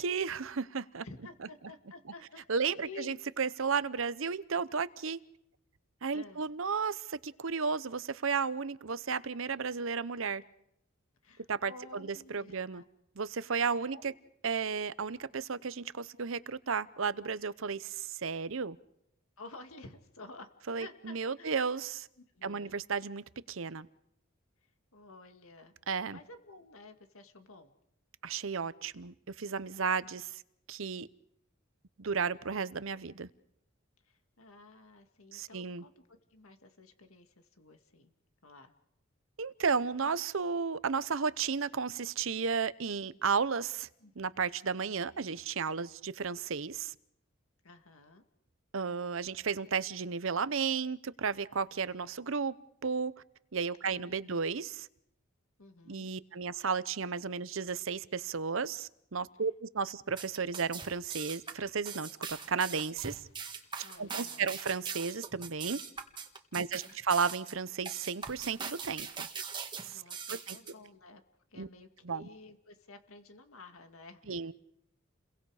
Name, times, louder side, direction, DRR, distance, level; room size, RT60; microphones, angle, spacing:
voice 1, 0.0-1.0 2.5-5.2 6.0-10.4 11.5-12.8 13.2-14.1 14.4-18.8 20.7-22.1 22.4-23.9 25.9-26.2 28.2-30.4 30.7-31.1 32.0-33.3 35.3-35.8 39.4-43.9 44.2-46.9 48.7-52.5 52.8-53.1 53.5-54.9 55.9-63.2 64.0-65.8 66.5-69.3 69.8-70.0 70.3-70.6 71.6-71.7 72.0-72.3 74.3-74.5, right 5 dB, 70° right, 16 dB, 0.8 m, -33 dB
voice 2, 1.0-3.2 6.1-6.4 11.2-12.8 13.9-14.0 19.4-20.5 20.8-21.5 22.2-22.7 24.9-25.7 26.1-27.7 34.0-38.1 38.4-38.7 44.0-44.1 47.6-48.2 53.8-54.4 55.6-56.1 63.8-64.5 66.5-67.0 69.9-71.2 71.5-74.5, left 3 dB, 85° left, 7 dB, 2.1 m, -52 dB
sound 1, 60.1-70.7, right 6 dB, 20° right, 1.7 m, -41 dB
30.0 x 22.5 x 4.9 m, 0.79 s
head